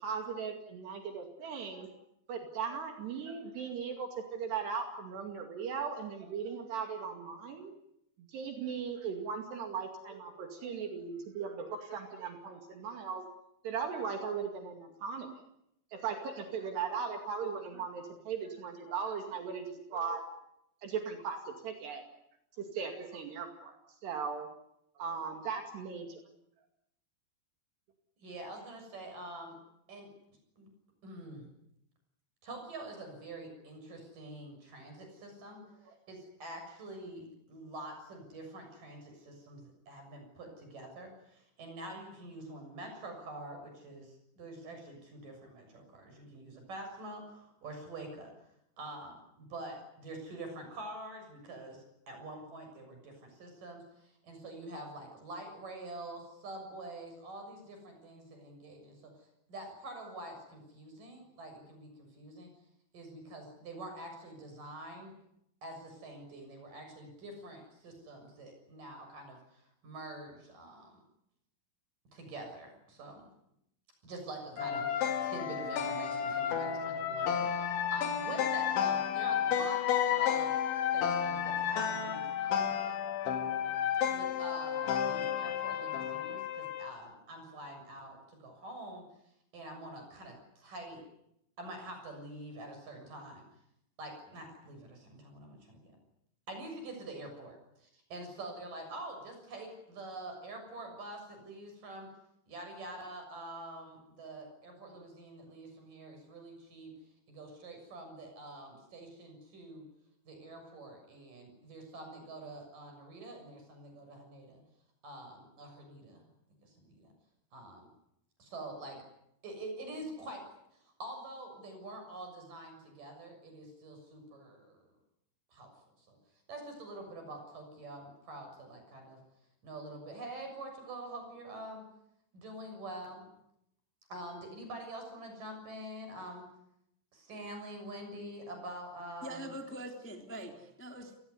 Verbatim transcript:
positive and negative things. But that, me being able to figure that out from Rome to Rio and then reading about it online gave me a once in a lifetime opportunity to be able to book something on points and miles that otherwise I would have been in economy. If I couldn't have figured that out, I probably wouldn't have wanted to pay the two hundred dollars and I would have just bought a different class of ticket to stay at the same airport. So um, that's major. Yeah, I was going to say, um, and mm, Tokyo is a very interesting transit system. It's actually lots of different transit systems that have been put together. And now you can use one MetroCard, which is, there's actually two different MetroCards. You can use a Pasmo or Suica. Uh, but there's two different cards because at one point there were different systems. And so you have like light rail, subways, all these different things that engage in. So that's part of why it's confusing, like it can be confusing, is because they weren't actually designed as the same thing. They were actually different systems that now kind of merge um, together. So just like a kind of tidbit of information if anybody's kind of wondering. Um, with that though, there are a lot of stations that have these, uh, with, uh, these airport limousines, because uh, I'm flying out to go home and I'm on a kind of tight, I might have to leave at a certain time. Like, not leave at a certain time, what am I trying to get? I need to get to the airport. And so they're like, oh, just take the airport bus that leaves from yada yada, um, the airport limousine that leaves from here is really cheap. It goes straight from the um, station to the airport. And there's some that go to uh, Narita and there's some that go to Haneda, um, or Haneda, I think it's Haneda. Um, so like, it, it, it is quite, although they weren't all designed together, it is still super helpful. So that's just a little bit about Tokyo. I'm proud to like kind of know a little bit. Hey, Portugal, hope you're um doing well. Um, did anybody else want to jump in? Um, Stanley, Wendy, about um. Yeah, I have a question. Right now,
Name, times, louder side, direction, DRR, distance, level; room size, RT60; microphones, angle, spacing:
voice 1, 0.0-1.9 2.3-7.7 8.2-13.2 13.6-15.3 15.9-20.3 20.8-22.0 22.6-23.7 24.0-24.5 25.0-26.2, right 6 dB, 70° right, 4 dB, 4.3 m, -38 dB
voice 2, 28.2-29.6 29.9-30.1 30.6-30.7 31.0-31.5 32.4-48.3 48.8-62.5 62.9-65.1 65.6-71.0 72.1-73.3 74.0-79.8 80.1-82.7 84.1-89.0 89.5-91.0 91.6-93.4 94.0-96.0 96.5-102.1 102.5-106.9 107.3-109.8 110.2-114.6 115.0-116.2 116.6-117.1 117.5-117.9 118.4-119.0 119.4-120.4 120.7-124.9 125.5-125.7 126.0-126.2 126.5-129.2 129.6-131.9 132.3-133.3 134.1-136.5 137.1-139.5, right 1 dB, 45° right, 5 dB, 8.3 m, -46 dB
sound 1, 74.6-86.9, left 8 dB, 85° left, 4.4 m, -32 dB
voice 3, 139.2-141.2, right 1 dB, 5° left, 4 dB, 2.2 m, -43 dB
29.5 x 18.5 x 9.8 m, 0.78 s
omnidirectional pair, 5.1 m